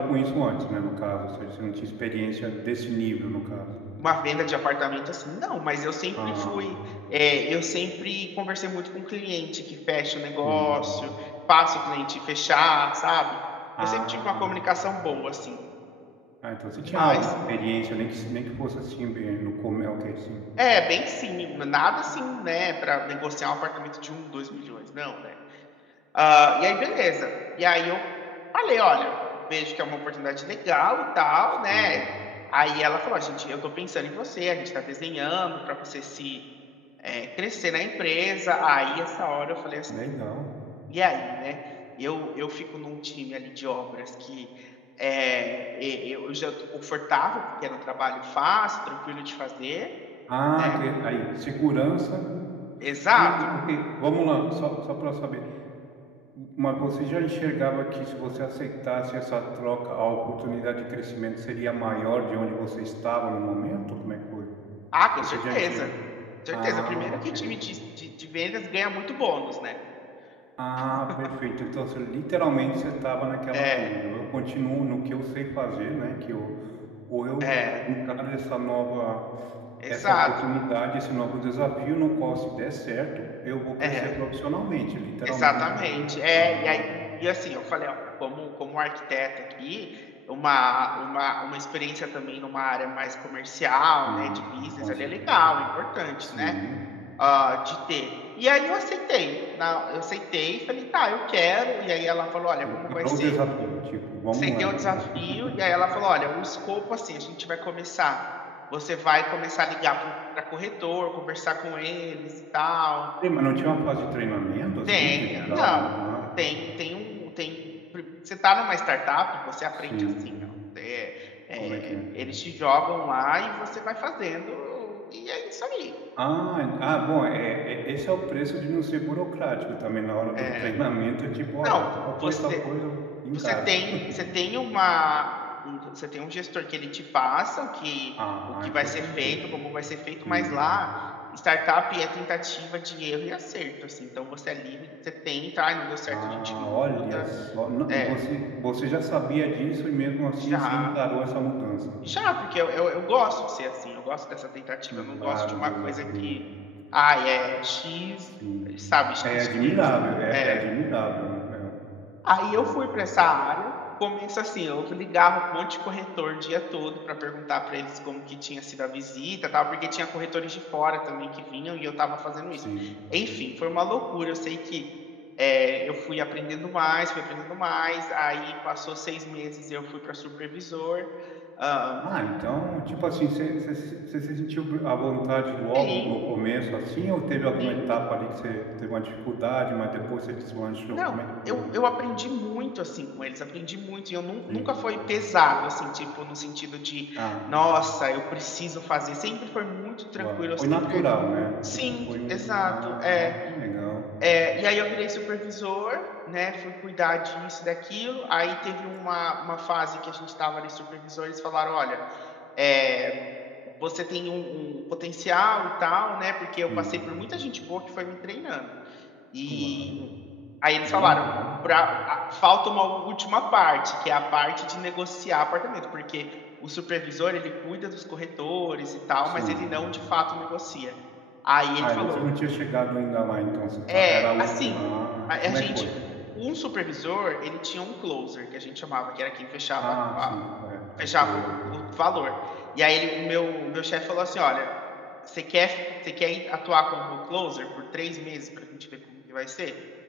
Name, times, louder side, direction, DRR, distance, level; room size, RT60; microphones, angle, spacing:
voice 1, 0.0-3.8 6.2-6.7 10.4-10.7 13.8-14.5 16.4-20.4 24.5-24.6 31.7-31.9 39.9-40.4 50.3-52.3 53.2-53.3 53.7-55.4 56.4-64.5 65.4-65.8 66.5-67.5 70.6-76.7 77.1-77.5 77.9-79.5 79.9-85.6 85.9-86.1 86.3-86.8 94.1-94.3 94.8-95.3 96.2-96.8 102.6-102.8 103.0-105.0 113.2-116.3 119.7-120.2 121.6-122.1 126.2-131.9 132.2-133.0 133.2-133.7 138.2-139.4 140.2-140.6 146.1-152.0 154.9-156.4 158.4-158.7 159.2-161.8 162.5-162.7 172.6-172.8 182.0-191.7 194.5-194.7 197.2-197.5 200.2-201.8 202.1-204.0 216.7-216.9 219.5-220.0 220.9-221.5 229.2-229.6 231.8-235.9 239.8-241.8, right 5 dB, 55° right, 0 dB, 1.9 m, -28 dB
voice 2, 4.0-6.8 7.1-13.3 13.8-15.6 16.8-17.2 20.6-25.3 26.1-27.3 27.6-28.0 28.5-29.1 29.5-32.1 32.5-36.4 37.0-40.2 40.9-41.6 42.0-44.7 45.0-46.5 46.8-49.9 50.5-50.8 52.8-53.3 64.9-65.9 66.5-69.7 73.5-73.9 77.4-77.8 79.8-80.3 83.8-84.1 85.2-89.3 89.6-96.6 97.2-98.1 98.4-103.4 104.4-108.2 108.7-113.1 114.9-115.9 116.4-120.1 120.8-125.9 130.3-130.7 131.6-131.9 132.2-132.6 133.3-134.0 134.3-135.3 135.6-138.1 138.7-140.9 141.4-147.2 147.9-148.2 150.5-150.9 152.0-156.4 156.9-158.2 158.7-159.2 159.6-159.8 160.3-160.6 162.2-163.7 164.0-174.8 175.4-182.0 185.7-186.3 187.6-188.0 190.9-200.6 200.9-201.0 201.6-203.3 204.2-212.0 212.6-213.2 213.8-218.7 219.3-220.1 220.6-221.2 221.6-226.2 226.6-230.9 231.4-232.2 233.9-234.3 234.6-234.8 235.3-235.8 236.3-240.3 241.0-244.7 245.3-245.8 246.0-247.7 247.9-248.5 249.1-249.7, left 6 dB, 40° left, 6 dB, 1.0 m, -27 dB
27.5 x 14.5 x 2.4 m, 2.6 s
supercardioid pair, 125°, 0 cm